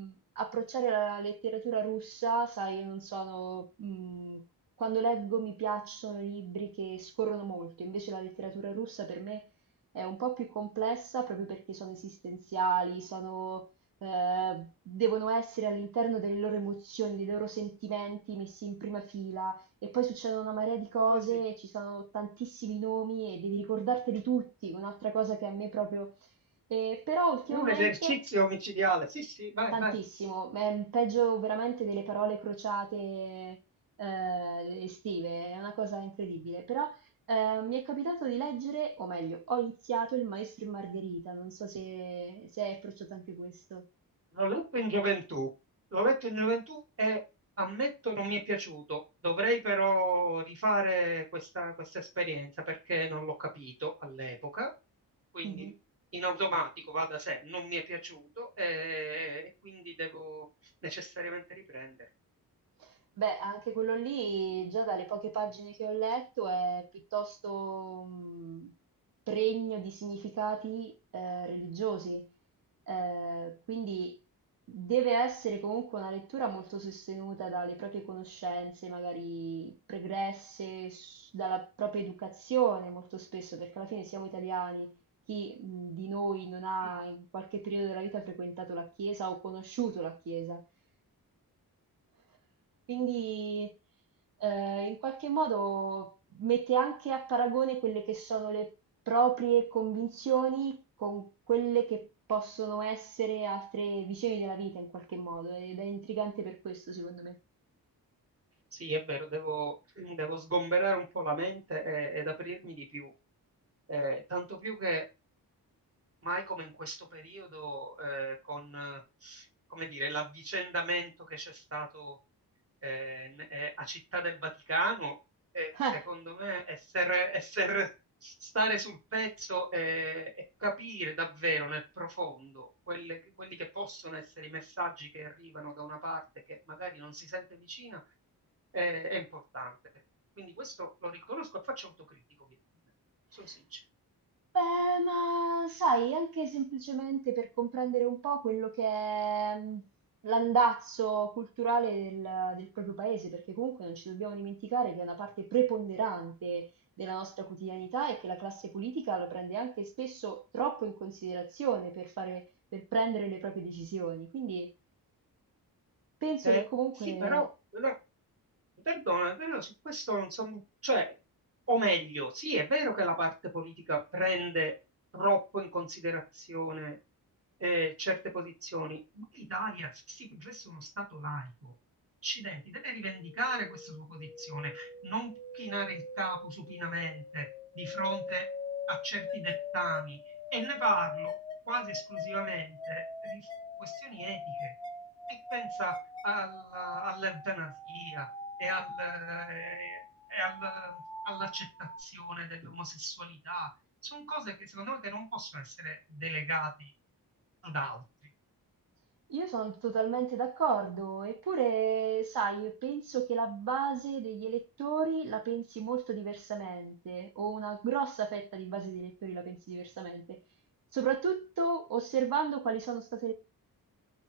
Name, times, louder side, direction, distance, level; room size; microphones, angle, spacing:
voice 1, 0.0-4.4 4.8-9.4 9.9-13.7 14.0-26.1 26.7-28.1 29.7-33.6 34.0-37.0 37.3-43.8 55.4-55.7 63.2-68.7 69.3-72.3 72.9-74.2 74.7-84.9 85.3-90.6 92.9-93.7 94.4-98.7 99.1-107.4 125.7-126.0 144.5-149.8 150.2-156.7 157.0-162.4 162.7-164.7 166.2-167.4 209.3-220.4 220.9-223.3, right 6 dB, 60° right, 0.6 m, -33 dB
voice 2, 27.5-29.9 44.3-45.5 45.9-47.2 47.6-54.7 55.3-55.7 56.1-60.4 60.8-62.0 86.8-86.9 108.7-113.1 113.9-115.0 116.2-119.4 119.7-122.2 122.8-125.1 125.5-125.7 126.1-127.9 128.2-130.3 130.6-136.2 136.5-138.0 138.7-139.7 140.4-141.5 141.8-141.9 143.4-143.8 166.4-166.6 167.0-167.5 167.7-167.9 168.9-171.2 171.7-174.7 175.1-177.0 177.6-181.7 182.2-187.5 187.7-188.5 188.9-190.2 190.5-191.4 191.7-193.4 193.8-194.7 195.5-196.0 196.2-198.3 198.6-200.0 200.3-201.7 202.0-203.7 204.0-206.9 207.6-208.0, right 2 dB, 35° right, 0.9 m, -34 dB
sound 1, 182.9-202.0, left 4 dB, 10° left, 0.5 m, -42 dB
2.7 x 2.1 x 2.8 m
wide cardioid pair, 100°, 39 cm